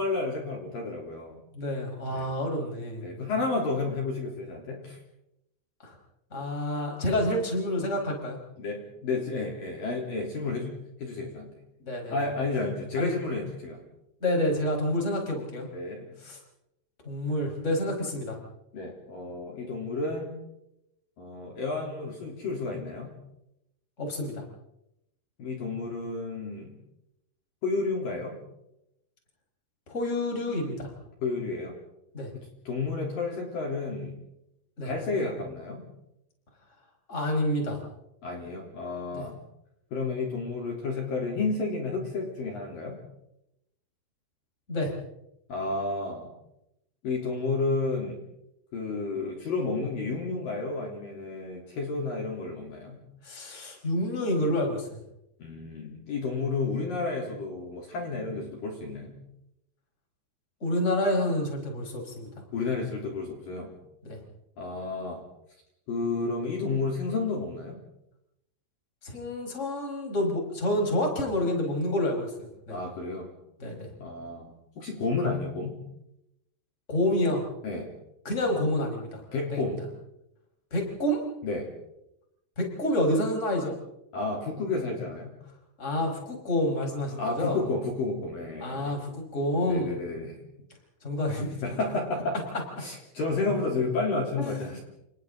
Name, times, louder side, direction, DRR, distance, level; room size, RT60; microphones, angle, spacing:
voice 1, 0.0-1.4 2.1-2.3 3.0-5.0 8.6-11.5 12.1-13.8 15.7-16.2 18.7-20.3 21.2-23.1 25.4-26.8 27.6-28.4 31.2-31.7 32.3-34.2 34.8-35.8 38.2-39.4 39.9-43.0 45.5-46.3 47.0-48.2 48.7-53.0 55.4-59.2 62.5-63.7 64.6-65.2 65.9-67.8 72.7-73.3 74.0-75.8 77.6-77.9 79.3-79.8 81.4-81.7 84.1-85.3 87.1-89.0 89.6-90.4 91.6-92.4 92.8-94.8, left 3 dB, 50° left, -1 dB, 4.8 m, -31 dB
voice 2, 1.5-3.1 5.8-5.9 6.3-8.4 11.8-12.1 13.0-13.1 14.2-15.7 16.2-16.4 17.0-18.4 24.0-24.4 29.9-30.9 32.1-32.3 34.8-34.9 37.1-37.8 39.1-39.3 44.7-44.9 53.2-55.0 60.6-62.4 64.0-64.2 69.0-72.8 73.6-73.9 76.9-77.4 78.2-79.2 79.5-79.7 80.7-81.2 82.6-83.7 85.8-87.6 88.6-89.9 91.0-91.5 94.4-94.6, left 1 dB, 15° left, 1 dB, 5.0 m, -28 dB
30.0 x 28.0 x 3.9 m, 0.85 s
omnidirectional pair, 5.4 m